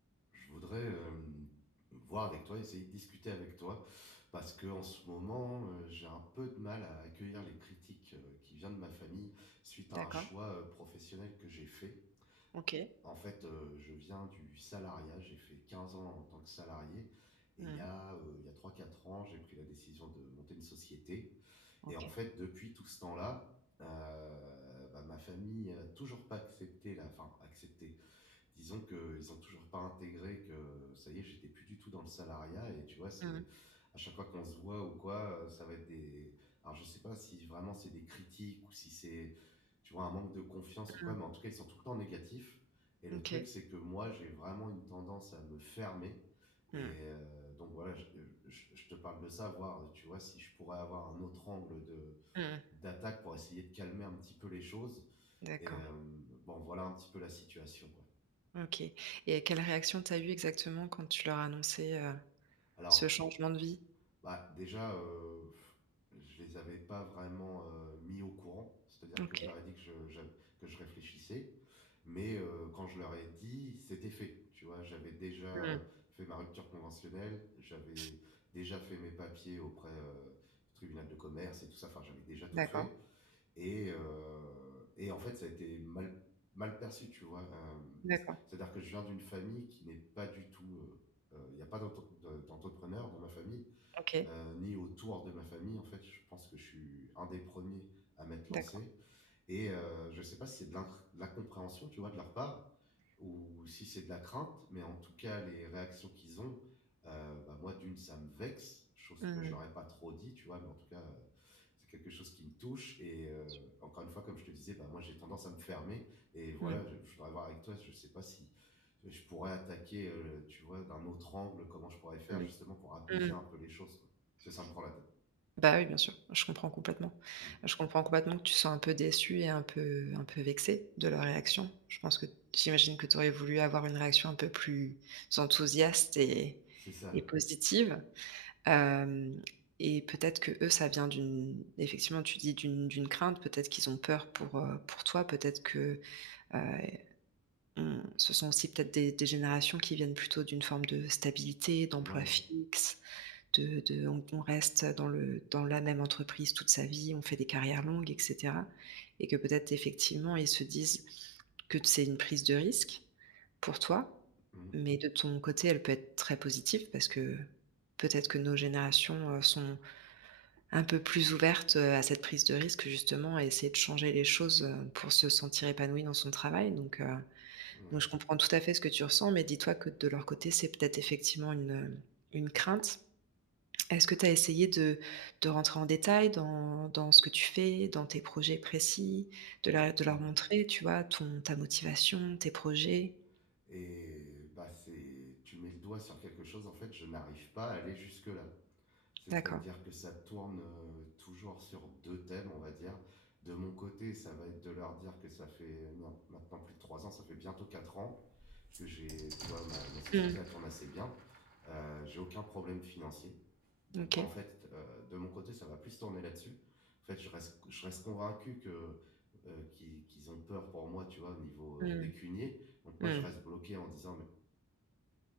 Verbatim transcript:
Je voudrais, hem, voir avec toi, essayer de discuter avec toi parce qu'en ce moment, heu, j'ai un peu de mal à accueillir les critiques, heu, qui viennent de ma famille suite à un D'accord. choix, heu, professionnel que j'ai fait. OK. En fait, heu, je viens du salariat, j'ai fait quinze ans en tant que salarié et il y Mmh. a, heu, il y a trois quatre ans, j'ai pris la décision de monter une société et en OK. fait, depuis tout ce temps-là, heu, bah, ma famille a toujours pas accepté la enfin accepté. Disons qu'ils ont toujours pas intégré que ça y est, j'étais plus du tout dans le salariat et tu vois, c'est Mmh. à chaque fois qu'on se voit ou quoi, heu, ça va être des alors je sais pas si vraiment c'est des critiques ou si c'est, tu vois, un manque de confiance ou quoi, mais Mmh. en tout cas, ils sont tout le temps négatifs et le truc, OK. c'est que moi, j'ai vraiment une tendance à me fermer Mmh. et heu, donc voilà, je je je te parle de ça, voir, tu vois, si je pourrais avoir un autre angle de Mmh. d'attaque pour essayer de calmer un petit peu les choses et D'accord. hem, bon, voilà un petit peu la situation, quoi. OK, et quelle réaction tu as eu exactement quand tu leur as annoncé, heu, ce Alors, changement de vie? bah, déjà, heu, je les avais pas vraiment, heu, mis au courant. C'est-à-dire que je leur OK. ai dit que je j'av que je réfléchissais, mais heu, quand je leur ai dit, c'était fait, tu vois? J'avais déjà, Mmh. heu, fait ma rupture conventionnelle, j'avais déjà fait mes papiers auprès, heu, du tribunal de commerce et tout ça, enfin, j'avais déjà tout D'accord. fait et heu et en fait, ça a été mal mal perçu, tu vois? Hem, D'accord. c'est-à-dire que je viens d'une famille qui n'est pas du tout, heu heu, il y a pas d'entre de d'entrepreneurs dans ma famille, OK. heu, ni autour de ma famille. En fait, je pense que je suis un des premiers à m'être D'accord. lancé et heu, je sais pas si c'est de l'incr de l'incompréhension, tu vois, de leur part ou si c'est de la crainte, mais en tout cas, les réactions qu'ils ont, heu, bah, moi, d'une, ça me vexe, chose que je Mmh. leur ai pas trop dit, tu vois? Mais en tout cas, heu, c'est quelque chose qui me touche et heu, encore une fois, comme je te disais, bah, moi, j'ai tendance à me fermer et Mmh. voilà, je je voudrais voir avec toi, je sais pas si je pourrais attaquer, heu, tu vois, d'un autre angle, comment je pourrais faire Mmh. justement pour apaiser Mmh. un peu les choses, quoi? Parce que ça me prend la tête. Bah, oui, bien sûr, je comprends complètement. Mmh. Je comprends complètement que tu sois un peu déçu et un peu un peu vexé de leur réaction. Je pense que j'imagine que tu aurais voulu avoir une réaction un peu plus enthousiaste et C'est et ça. positive. Hem et peut-être qu'eux, ça vient d'une effectivement, tu dis d'une d'une crainte, peut-être qu'ils ont peur pour, heu, pour toi, peut-être que, heu, mmh, ce sont aussi peut-être des des générations qui viennent plutôt d'une forme de stabilité, d'emploi Ouais. fixe, de de on on reste dans le dans la même entreprise toute sa vie, on fait des carrières longues et cetera et que peut-être effectivement, ils se disent que c'est une prise de risque pour toi, Mmh. mais de ton côté, elle peut être très positive parce que peut-être que nos générations, heu, sont un peu plus ouvertes, heu, à cette prise de risque justement, à essayer de changer les choses, heu, pour se sentir épanoui dans son travail donc heu, donc je Ouais. comprends tout à fait ce que tu ressens, mais dis-toi que de leur côté, c'est peut-être effectivement une, heu, une crainte. Est-ce que tu as essayé de de rentrer en détail dans dans ce que tu fais, dans tes projets précis, de leur de leur Mmh. montrer, tu vois, ton ta motivation, tes projets? Et bah, c'est tu mets le doigt sur quelque chose, en fait, je n'arrive pas à aller jusque-là. D'accord. C'est-à-dire que ça tourne, heu, toujours sur deux thèmes, on va dire. De mon côté, ça va être de leur dire que ça fait non, maintenant plus de trois ans, ça fait bientôt quatre ans que j'ai tu vois, ma ma société, elle Mmh. tourne assez bien. Heu, j'ai aucun problème financier. Donc en OK. fait, heu, de mon côté, ça va plus tourner là-dessus. En fait, je reste je reste convaincu que, heu, qu'ils qu'ils ont peur pour moi, tu vois, au niveau, heu, Mmh. pécunier. Donc moi, je Mmh. reste bloqué en disant: «Mais»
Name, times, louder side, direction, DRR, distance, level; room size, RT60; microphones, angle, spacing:
voice 1, 0.3-1.5 1.9-11.9 12.2-12.5 13.0-23.4 23.8-42.5 43.0-58.0 62.8-63.0 64.2-65.7 66.1-86.1 86.5-88.0 88.5-91.0 91.3-97.8 98.2-102.6 103.2-106.8 107.0-123.9 124.4-124.9 127.4-127.6 136.7-137.2 152.0-152.3 164.5-164.7 177.7-178.0 190.1-190.2 193.7-198.5 198.9-208.1 208.4-213.3 213.9-219.2 219.4-224.2, left 1 dB, 15° left, -10 dB, 1.5 m, -48 dB
voice 2, 9.9-10.3 12.5-12.9 17.6-17.9 21.8-21.9 33.2-33.4 41.0-41.2 43.1-43.4 46.7-46.9 52.4-52.6 55.4-55.8 58.5-62.2 62.9-63.8 69.1-69.5 75.5-75.8 78.0-78.1 82.5-82.9 88.0-88.4 94.1-94.3 98.5-98.6 109.2-109.6 116.6-116.8 122.3-122.5 123.1-123.3 125.6-136.9 137.1-139.5 139.8-146.9 147.8-161.4 161.7-163.0 163.6-164.1 164.7-167.5 168.0-170.4 170.7-182.0 182.3-183.0 183.9-193.1 199.3-199.6 210.1-210.4 213.9-214.3 221.8-222.1 223.0-223.2, right 10 dB, 75° right, 16 dB, 0.3 m, -34 dB
sound 1, 206.7-206.8 207.2-207.3 207.6-213.1 214.1-214.2 214.5-215.1, right 3 dB, 40° right, 1.0 m, -54 dB
12.0 x 4.3 x 2.3 m, 0.63 s
head